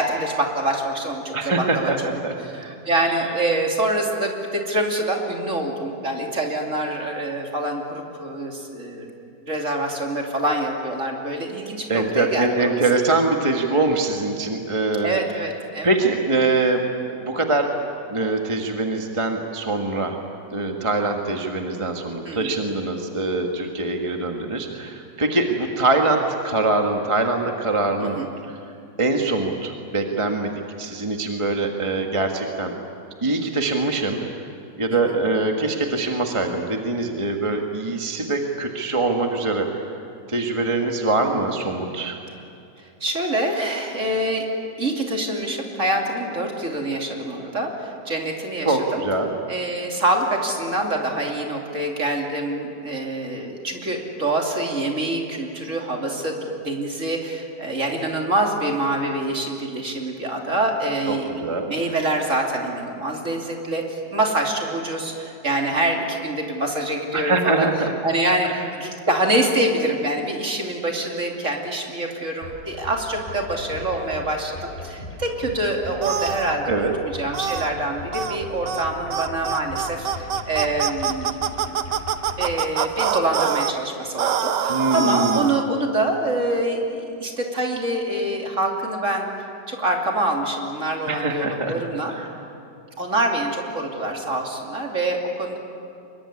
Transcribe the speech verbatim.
Hayatımda hiç baklava açmamıştım ama çok güzel baklava açıyorum. Yani, eee, sonrasında bir de tiramisu'dan ünlü oldum. Yani İtalyanlar, eee, falan grup, ııı, s rezervasyonları falan yapıyorlar. Böyle ilginç bir noktaya Enter en geldi orası. enteresan bir tecrübe olmuş sizin için. Eee, Evet, evet, evet. peki, eee, bu kadar, eee, tecrübenizden sonra, eee, Tayland tecrübenizden sonra Hı hı. taşındınız, eee, Türkiye'ye geri döndünüz. Peki bu Tayland kararının, Tayland'a Hı kararının hı. en somut, beklenmedik, sizin için böyle, eee, gerçekten "İyi ki taşınmışım." ya Hı da, hı. eee, "Keşke taşınmasaydım." dediğiniz, eee, böyle iyisi ve kötüsü olmak üzere tecrübeleriniz var mı somut? Şöyle, eee, iyi ki taşınmışım. Hayatımın dört yılını yaşadım orada. Cennetini Çok yaşadım. güzel. Eee, sağlık açısından da daha iyi noktaya geldim. Eee, çünkü doğası, yemeği, kültürü, havası, d denizi, eee, yani inanılmaz bir mavi ve yeşil birleşimi bir ada. Çok Eee, güzel. meyveler zaten inanılmaz lezzetli. Masaj çok ucuz. Yani her iki günde bir masaja gidiyorum falan. Hani, yani, daha ne isteyebilirim? Yani bir işimin başındayım, kendi işimi yapıyorum. İii, az çok da başarılı olmaya başladım. Tek kötü, eee, orada herhâlde Evet. unutmayacağım şeylerden biri, bir ortağımın bana maalesef, emm, eee, beni dolandırmaya çalışması oldu. Ama Hımm. onu onu da, eee, işte, Thai'li, eee, halkını ben çok arkama almışım onlarla olan diyaloglarımla. Onlar beni çok korudular sağ olsunlar ve o konuda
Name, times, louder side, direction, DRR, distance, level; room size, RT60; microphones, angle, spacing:
voice 1, 0.0-1.9 2.4-9.1 9.5-12.8 15.0-15.9 22.2-22.5 28.0-28.3 34.9-35.0 43.0-44.5 44.8-49.0 49.5-67.7 68.0-81.6 82.4-89.3 89.7-92.1 93.0-95.6, right 1 dB, 45° right, 1 dB, 3.2 m, -25 dB
voice 2, 1.3-2.3 11.9-15.2 15.8-16.9 17.2-17.7 18.1-20.2 20.5-28.2 28.4-28.6 29.0-30.5 30.8-32.7 33.2-34.2 34.8-39.9 40.3-42.2 48.6-49.4 61.1-61.7 67.1-67.9 68.4-68.5 76.7-76.9 84.7-85.5 91.1-91.8 92.1-92.3, right 2 dB, 20° right, 3 dB, 1.5 m, -23 dB
sound 1, 72.4-82.7, left 2 dB, 30° left, 4.5 m, -39 dB
sound 2, 76.0-76.6 77.3-77.7 78.1-78.4 78.7-78.9 79.1-83.7 84.2-85.7, right 9 dB, 80° right, 1.6 m, -25 dB
25.0 x 22.5 x 9.8 m, 2.6 s
omnidirectional pair, 1.9 m